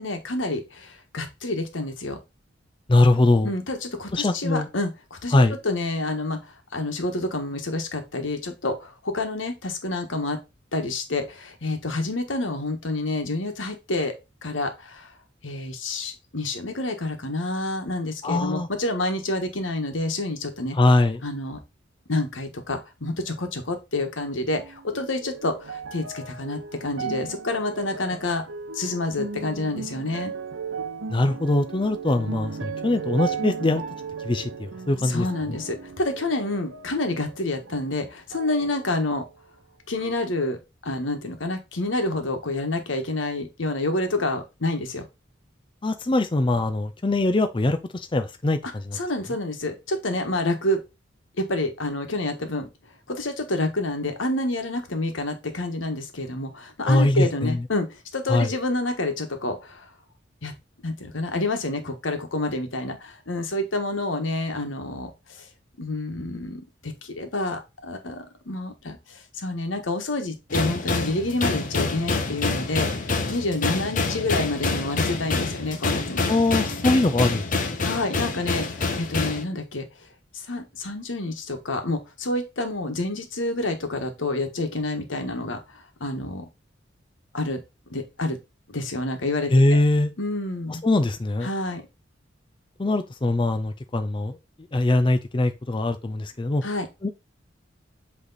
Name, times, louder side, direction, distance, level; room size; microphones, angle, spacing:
voice 1, 0.0-2.2 3.4-10.4 10.7-14.1 14.4-15.1 15.4-20.8 21.2-21.6 22.1-28.4 28.7-30.3 35.0-39.2 39.9-40.6 40.8-45.1 48.6-50.8 51.4-52.7 53.1-59.8 60.4-60.5 60.8-65.5 65.8-76.2 77.8-79.8 80.3-86.5 87.3-87.6 87.9-88.4 88.7-89.6 90.2-90.8 91.4-91.8 96.6-96.9, left 2 dB, 85° left, 1.4 m, -28 dB
voice 2, 2.9-3.5 4.1-4.7 5.3-5.6 18.2-18.7 20.7-21.2 31.1-33.8 34.2-35.3 45.8-48.6 48.9-49.0 56.9-57.6 58.3-58.5 76.3-77.8 89.5-90.1 90.8-91.5 92.8-94.4 94.7-96.6 97.0-97.1, left 2 dB, 25° left, 0.5 m, -22 dB
sound 1, 24.5-38.0 38.3-39.3 39.9-40.0, right 5 dB, 80° right, 0.9 m, -36 dB
sound 2, 70.5-79.4, left 3 dB, 45° left, 0.9 m, -27 dB
8.0 x 3.3 x 4.0 m
head